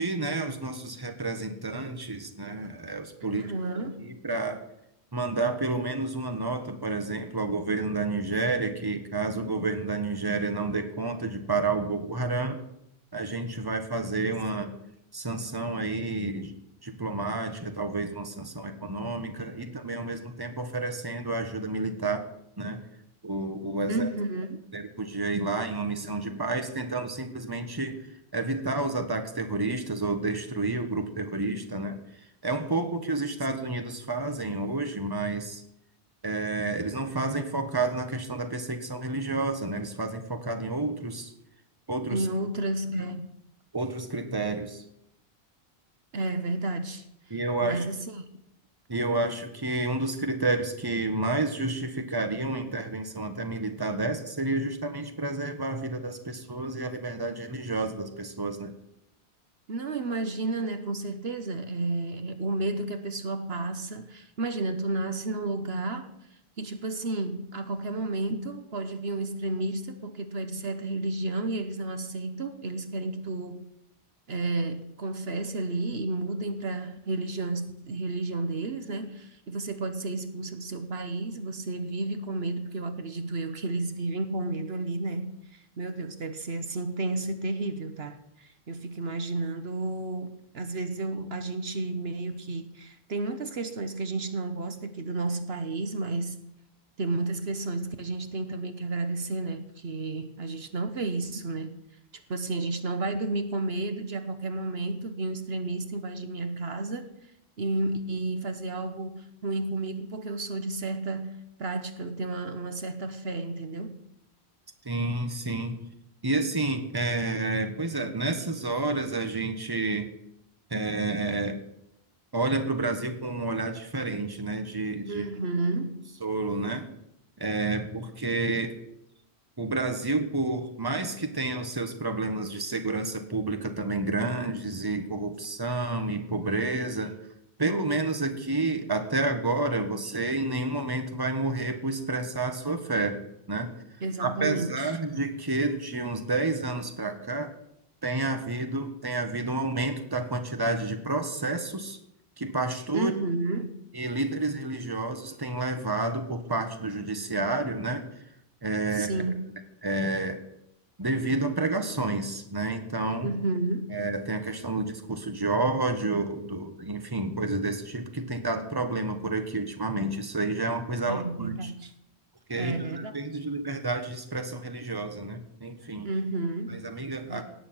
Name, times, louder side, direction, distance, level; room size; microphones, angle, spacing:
voice 1, 0.0-3.5 4.0-4.6 5.1-12.6 13.1-14.7 15.1-16.5 16.8-22.2 22.6-22.8 23.2-24.1 24.7-28.0 28.3-35.6 36.2-41.3 41.9-42.3 43.7-44.8 47.3-47.9 48.9-58.7 114.8-115.8 116.2-120.1 120.7-121.6 122.3-125.3 126.2-126.9 127.4-128.8 129.6-137.1 137.6-143.2 143.5-143.7 144.2-147.5 148.0-152.0 152.4-153.1 153.9-158.0 158.6-159.2 159.8-160.4 161.0-163.3 163.9-171.7 172.5-176.1 176.7-177.4, right 2 dB, 20° right, 1.5 m, -30 dB
voice 2, 3.3-4.1 23.9-24.7 42.1-43.3 46.1-47.0 47.6-48.2 59.7-66.1 66.6-73.7 74.3-96.4 97.0-101.8 102.3-107.1 107.6-114.0 125.0-126.0 144.0-144.9 152.9-153.8 158.9-159.5 163.2-163.9 171.1-171.9 172.6-173.1 176.0-176.8 177.3-177.4, right 2 dB, 70° right, 1.3 m, -32 dB
17.5 x 6.8 x 9.5 m
omnidirectional pair, 1.1 m